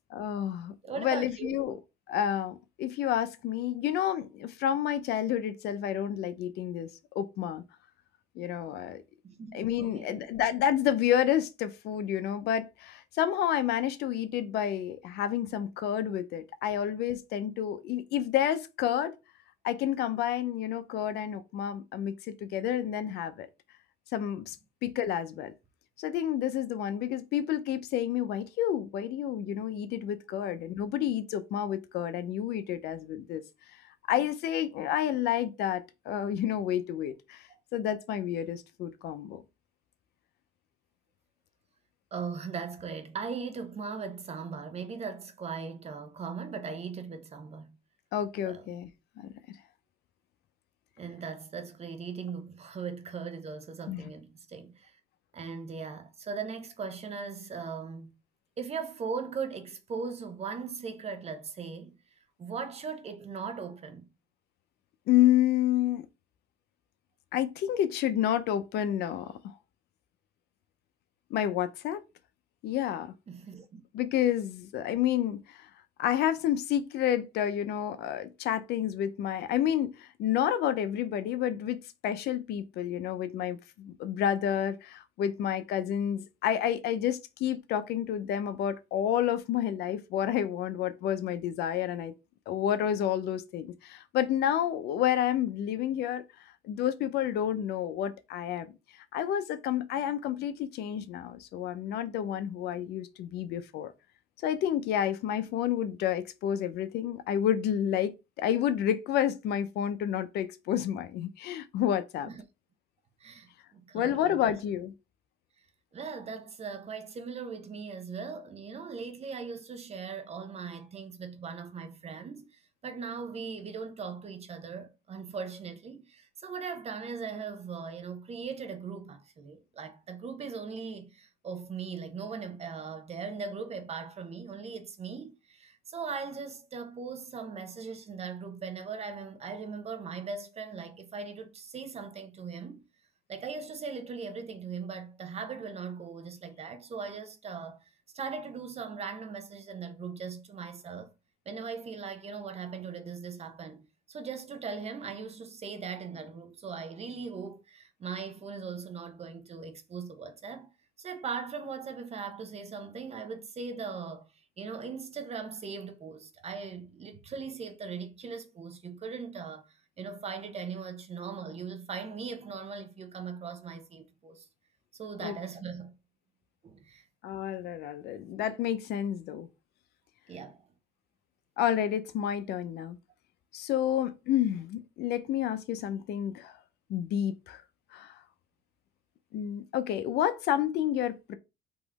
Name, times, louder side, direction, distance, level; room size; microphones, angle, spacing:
voice 1, 0.1-1.8 2.1-7.6 8.4-9.0 9.5-19.2 19.6-23.5 24.1-24.6 24.8-25.5 26.0-33.4 34.1-39.4 48.1-48.9 49.2-49.6 53.9-54.1 65.1-66.0 67.3-69.3 71.3-72.0 72.6-73.1 73.9-75.7 76.0-92.1 92.5-96.2 96.6-98.7 99.1-103.9 104.4-112.3 113.9-114.9 175.2-175.4 177.2-179.5 181.6-183.0 183.5-186.6 186.9-187.6 187.9-188.1 189.3-191.4, left 10 dB, 75° left, 0.6 m, -30 dB
voice 2, 0.8-1.7 9.2-10.3 37.5-37.6 42.1-47.8 48.4-48.7 51.0-55.0 55.3-58.1 58.6-62.0 62.4-64.1 73.3-73.8 112.2-112.4 113.2-114.6 115.9-122.5 122.8-142.8 143.3-147.8 148.1-151.1 151.5-160.7 161.0-164.3 164.6-174.5 174.9-176.0 176.6-177.0 180.3-180.6, right 5 dB, 40° right, 1.0 m, -39 dB
3.7 x 3.0 x 4.7 m
cardioid pair, 110°, 17 cm